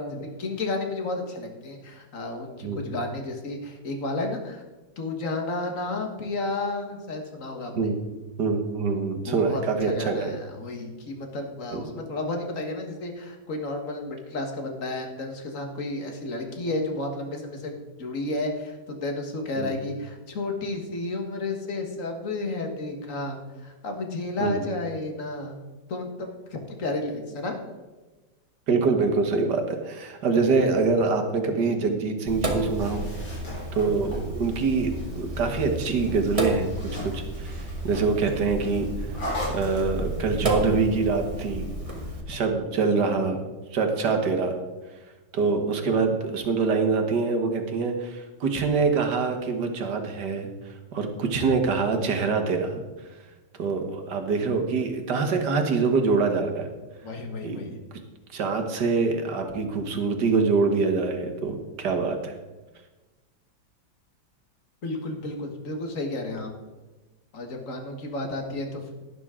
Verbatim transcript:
King के गाने मुझे बहुत अच्छे लगते हैं। आ, कुछ कुछ हम्म। गाने जैसे एक वाला है ना, तू जाना ना पिया, शायद सुना होगा आपने। हम्म। हम्म। हम्म, वो सुना है, बहुत काफी अच्छा अच्छा गाना गाना है। है वही कि मतलब आ, उसमें थोड़ा बहुत ही बताइए ना, जैसे कोई नॉर्मल मिडिल क्लास का बंदा है, देन उसके साथ कोई ऐसी लड़की है जो बहुत लंबे समय से जुड़ी है, तो देन उसको कह रहा है कि हम्म। छोटी सी उम्र से सब है देखा, अब झेला हम्म। जाए ना। तो मतलब कितनी प्यारी लिरिक्स है ना। बिल्कुल बिल्कुल सही बात है। अब जैसे अगर आपने कभी जगजीत सिंह जी को सुना हो, तो उनकी काफी अच्छी गजलें हैं कुछ कुछ। जैसे वो कहते हैं कि अ, कल चौदहवीं की रात थी, शब चल रहा चर्चा तेरा। तो उसके बाद उसमें दो लाइन आती हैं, वो कहती हैं, कुछ ने कहा कि वो चाँद है, और कुछ ने कहा चेहरा तेरा। तो आप देख रहे हो कि कहाँ से कहाँ चीज़ों को जोड़ा जा रहा है, वही वही कि वही। कुछ चाँद से आपकी खूबसूरती को जोड़ दिया जाए, तो क्या बात है। बिल्कुल बिल्कुल बिल्कुल सही कह रहे हैं आप। और जब गानों की बात आती है तो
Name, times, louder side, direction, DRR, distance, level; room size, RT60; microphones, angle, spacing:
voice 1, 0.0-4.6 5.0-7.9 9.3-17.7 18.0-25.6 25.9-27.5 57.0-57.8 64.8-66.5 67.3-68.9, left 2 dB, 45° left, 4 dB, 1.7 m, -32 dB
voice 2, 8.4-10.3 11.7-11.8 19.6-19.7 24.4-24.6 28.7-33.1 33.7-39.1 39.5-41.7 42.3-43.4 43.7-44.6 45.3-52.8 53.6-56.7 57.4-57.6 58.3-62.3, right 4 dB, 60° right, 5 dB, 1.9 m, -25 dB
Sink (filling or washing), 32.3-42.2, right 1 dB, 20° right, 1.2 m, -32 dB
sound 1, 32.5-40.4 41.6-42.4, left 1 dB, 75° left, 4.8 m, -40 dB
11.5 x 11.0 x 3.7 m, 1.2 s
omnidirectional pair, 2.1 m